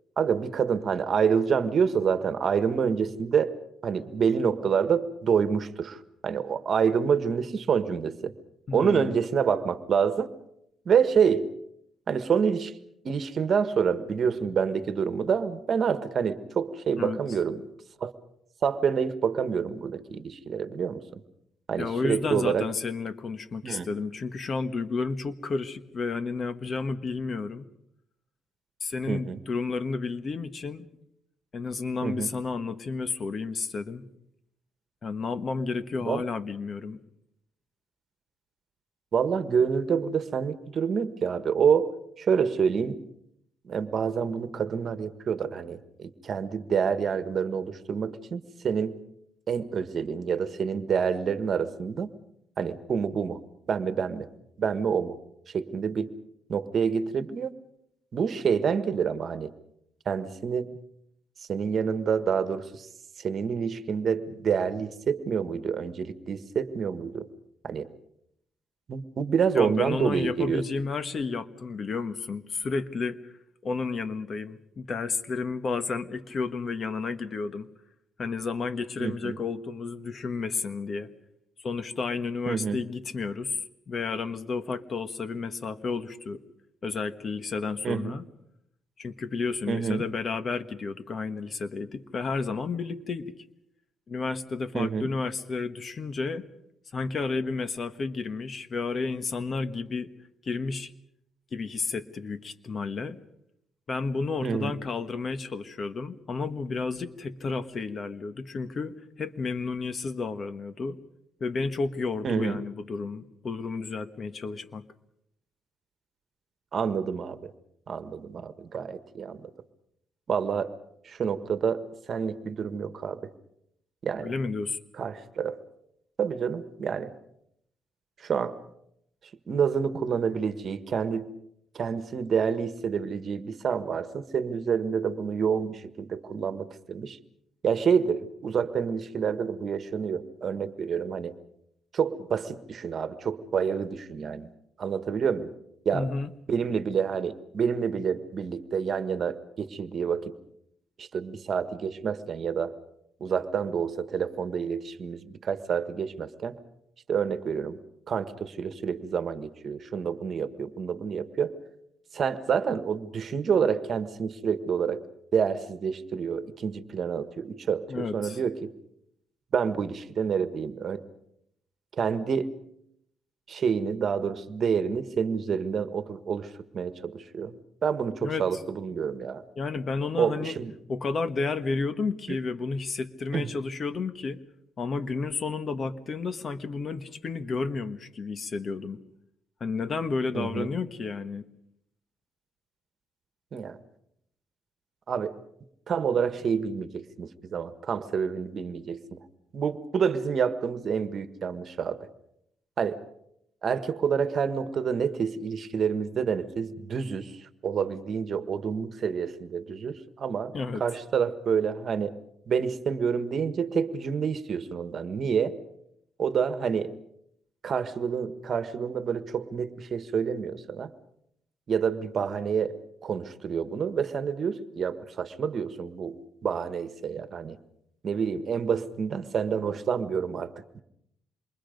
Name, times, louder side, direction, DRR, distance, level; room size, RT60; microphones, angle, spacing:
voice 1, 0.2-3.5 3.8-8.3 8.7-10.3 10.8-11.5 12.1-12.7 13.0-17.6 18.0-18.1 18.6-21.2 21.7-22.7 23.6-23.9 29.1-29.4 32.0-32.3 36.0-36.2 39.1-43.0 43.6-49.0 49.5-52.1 52.6-53.4 53.7-54.3 54.6-55.2 55.5-56.1 56.5-57.5 58.1-59.5 60.0-60.7 61.5-62.9 63.2-67.3 67.6-67.9 68.9-70.6 79.0-79.4 82.5-82.8 87.8-88.2 89.7-90.0 94.7-95.1 104.4-104.8 112.2-112.6 116.7-117.5 117.9-119.5 120.3-120.7 121.0-123.2 124.0-124.3 125.0-125.6 126.2-127.1 128.2-128.5 129.5-131.3 131.7-137.2 137.6-141.3 141.9-144.5 144.8-145.5 145.8-146.1 146.5-150.3 151.0-152.7 153.2-156.6 157.1-157.8 158.1-161.5 162.1-165.0 165.3-168.7 169.5-171.0 172.0-172.5 173.5-177.5 177.8-179.4 180.2-180.7 182.3-182.4 183.3-183.5 190.3-190.7 193.5-193.8 195.1-195.3 195.9-199.2 199.5-202.0 202.8-203.0 203.6-210.5 210.8-212.1 212.5-215.5 216.2-216.9 217.6-220.9 221.7-222.8 223.0-227.6 228.0-230.8, right 6 dB, 55° right, 11 dB, 1.5 m, -28 dB
voice 2, 8.7-9.2 17.0-17.2 21.8-27.7 28.8-30.9 31.5-34.0 35.0-37.0 69.5-73.3 73.6-77.7 78.2-81.1 81.6-86.4 86.8-88.2 89.0-93.3 94.1-96.5 96.9-100.1 100.4-100.9 101.5-103.2 103.9-111.0 111.4-114.9 124.2-124.8 145.9-146.3 167.9-168.4 178.2-178.6 179.6-180.6 180.9-184.4 184.8-189.0 189.6-191.5 210.5-210.8, left 4 dB, 45° left, 12 dB, 1.4 m, -31 dB
27.5 x 23.0 x 5.3 m, 0.75 s
cardioid pair, 90°, 0 cm